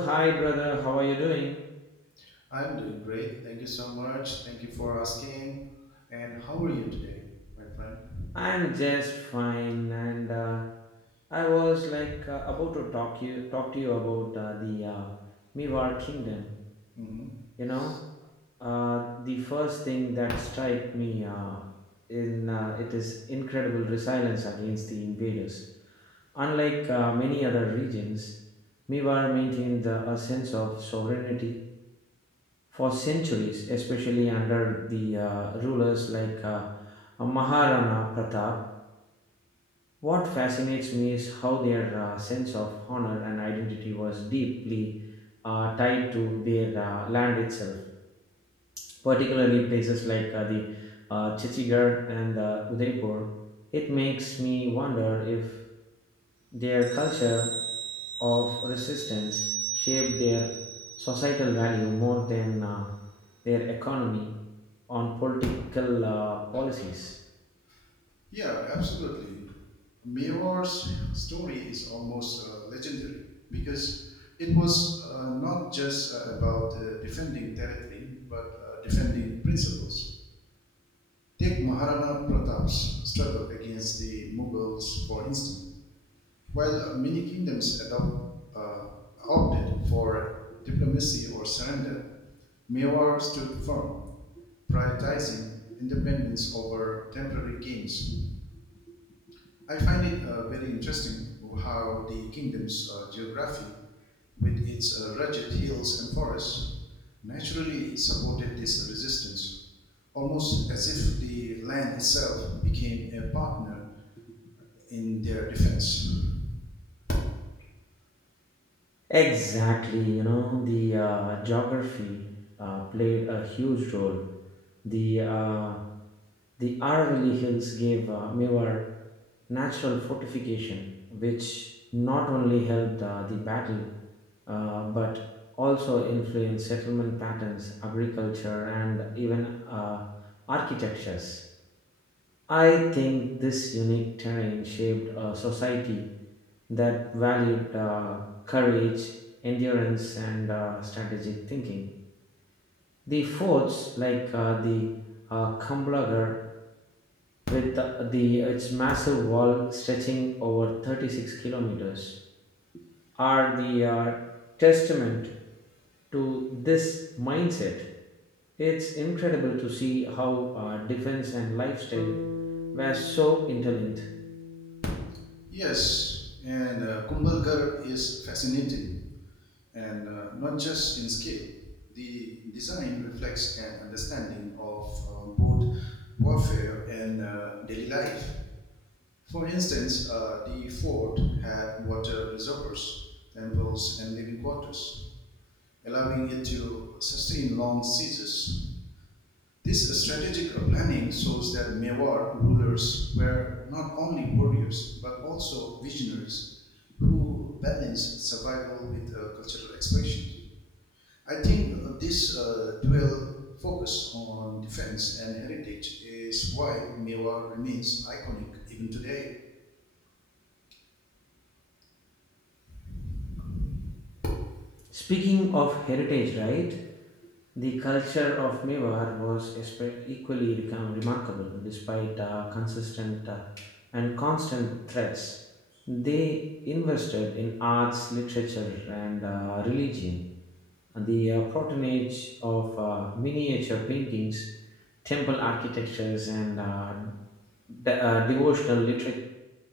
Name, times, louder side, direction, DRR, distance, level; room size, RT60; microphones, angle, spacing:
voice 1, 0.0-1.6 8.3-10.6 11.3-15.1 15.5-16.5 17.6-18.0 18.6-20.3 20.6-21.6 22.1-25.6 26.3-28.3 28.9-31.6 32.7-38.6 40.0-45.0 45.4-47.8 49.0-53.3 53.7-55.6 56.5-57.5 58.2-60.5 61.0-62.9 63.4-64.4 64.9-65.5 65.7-67.2 119.1-122.3 122.6-124.3 124.8-125.9 126.6-128.8 129.5-133.9 134.5-135.2 135.6-140.0 140.5-141.4 142.5-146.1 146.7-149.1 149.4-151.9 153.1-155.0 155.3-156.4 157.5-162.1 163.2-164.2 164.6-165.3 166.1-167.9 168.6-172.2 172.7-174.1 224.9-226.8 227.6-233.7 233.9-235.3 235.9-240.2 240.9-244.5 245.0-247.1 247.7-249.2, left 1 dB, 15° left, -3 dB, 0.3 m, -28 dB
voice 2, 2.5-5.6 6.1-7.2 7.6-8.3 17.0-17.3 17.7-18.0 66.5-66.6 68.3-69.4 70.0-73.2 73.5-80.0 81.4-85.6 86.5-88.1 88.5-88.9 89.2-90.3 90.6-92.0 92.7-94.0 94.7-95.5 95.8-98.3 99.7-103.7 104.4-106.7 107.2-109.5 110.1-113.8 114.9-116.5 175.5-179.0 179.7-181.5 181.9-188.3 189.3-193.0 193.3-195.0 195.8-198.6 199.6-206.4 207.0-210.4 211.3-213.3 213.6-219.3 222.8-223.9, left 1 dB, 45° left, -3 dB, 0.7 m, -29 dB
sound 1, 56.8-61.9 62.3-62.4, right 9 dB, 70° right, 0.3 m, -35 dB
Bass guitar, 171.9-176.4, left 5 dB, 80° left, 1.0 m, -37 dB
6.0 x 2.1 x 3.9 m, 1.1 s
head